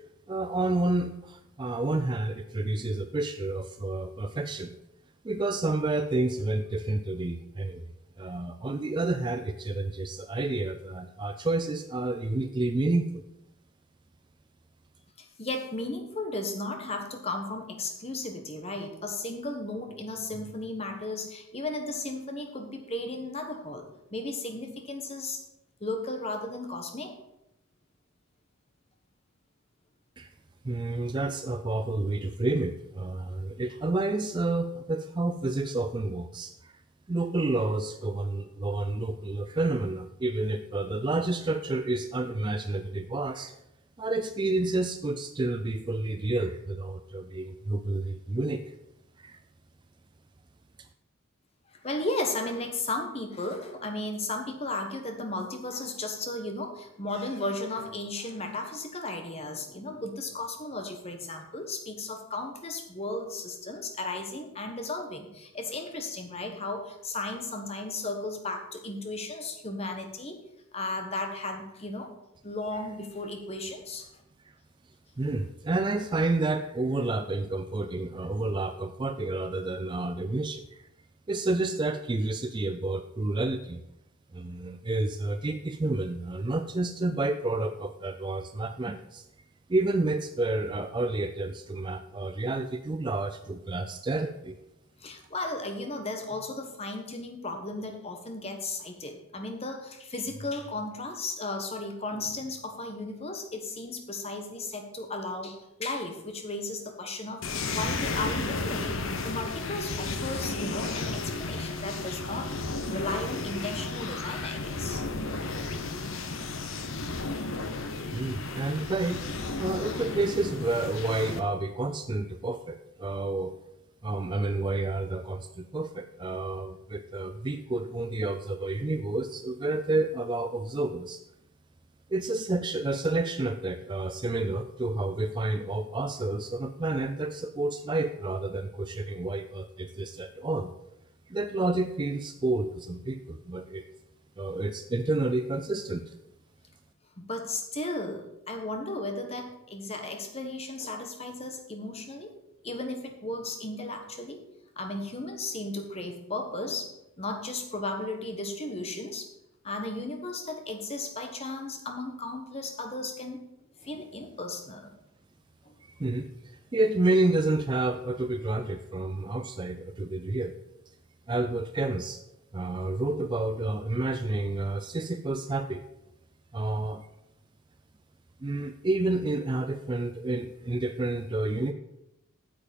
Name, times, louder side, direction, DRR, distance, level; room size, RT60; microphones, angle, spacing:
voice 1, 0.3-4.8 5.2-7.9 8.2-13.2 30.2-30.3 30.6-36.7 37.1-43.5 44.0-48.6 49.2-49.4 75.2-80.9 81.3-83.8 84.3-89.2 89.7-94.6 118.1-119.3 119.6-123.6 124.0-131.2 132.1-140.7 141.3-143.8 144.4-146.1 166.0-166.3 166.7-170.5 171.3-172.2 172.5-175.8 176.5-177.1 178.4-181.7, right 2 dB, 20° right, 10 dB, 0.3 m, -30 dB
voice 2, 15.2-25.4 25.8-27.2 51.8-70.4 70.7-72.1 72.4-74.1 95.0-108.9 109.2-115.0 147.2-152.3 152.6-154.4 154.8-156.9 157.2-159.3 159.6-163.4 163.8-164.9 165.6-165.7, left 2 dB, 30° left, 5 dB, 1.2 m, -35 dB
sound 1, 107.4-121.4, left 3 dB, 70° left, 0.9 m, -33 dB
8.5 x 7.1 x 5.2 m, 0.85 s
head